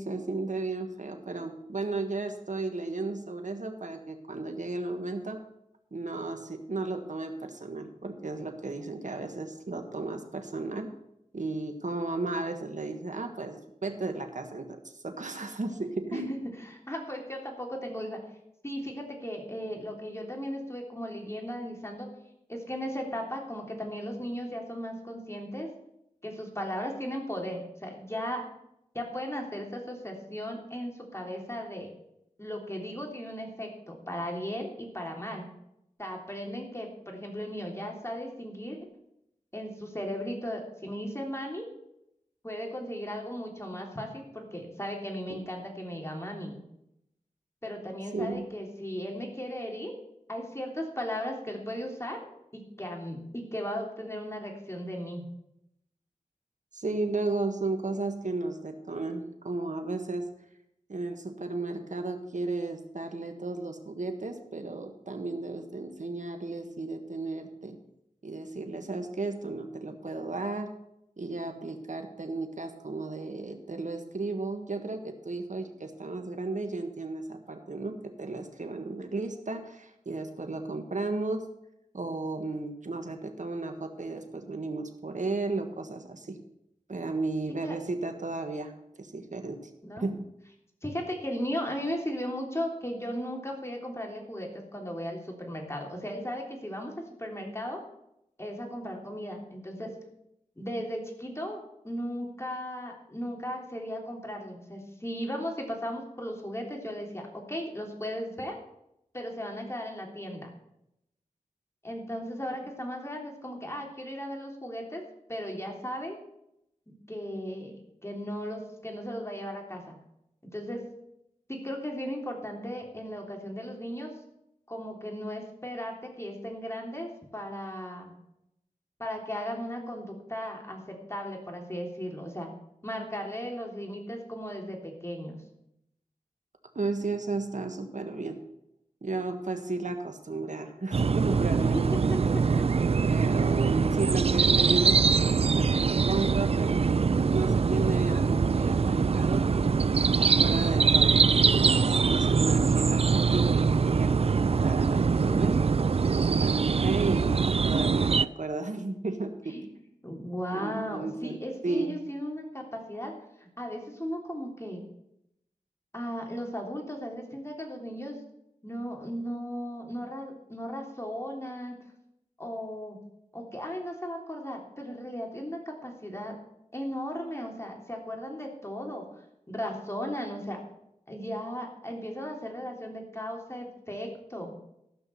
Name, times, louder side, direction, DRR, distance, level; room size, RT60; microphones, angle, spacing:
voice 1, 0.0-5.4 5.9-10.9 11.3-16.3 45.3-45.4 48.1-48.5 56.7-60.3 60.9-67.8 68.2-70.7 71.2-81.4 81.9-86.4 86.9-89.6 90.0-90.2 136.7-138.4 139.0-142.6 143.1-146.9 147.3-149.7 150.2-155.6 156.1-159.6 160.5-161.4 161.6-162.0, right 3 dB, 65° right, 6 dB, 1.6 m, -34 dB
voice 2, 16.1-18.2 18.6-22.1 22.5-25.7 26.2-28.4 28.9-31.9 32.4-35.5 36.0-38.8 39.5-41.6 42.4-46.5 47.6-49.9 50.3-52.2 52.5-55.2 87.6-87.7 89.8-90.0 90.8-96.9 97.2-97.8 98.4-99.9 100.6-108.6 109.1-110.5 111.8-115.0 115.3-116.2 116.9-120.0 120.4-120.9 121.5-124.1 124.7-128.1 129.0-132.5 132.8-135.4 141.7-142.6 159.5-159.7 160.0-164.8 165.9-168.2 168.6-171.8 172.4-173.0 173.3-176.4 176.7-179.0 179.5-180.6 181.1-184.5, equal, 20° left, 1 dB, 3.3 m, -36 dB
sound 1, 140.9-158.3, right 5 dB, 45° right, 0.4 m, -23 dB
14.5 x 6.0 x 6.9 m, 0.81 s
cardioid pair, 45°, 14 cm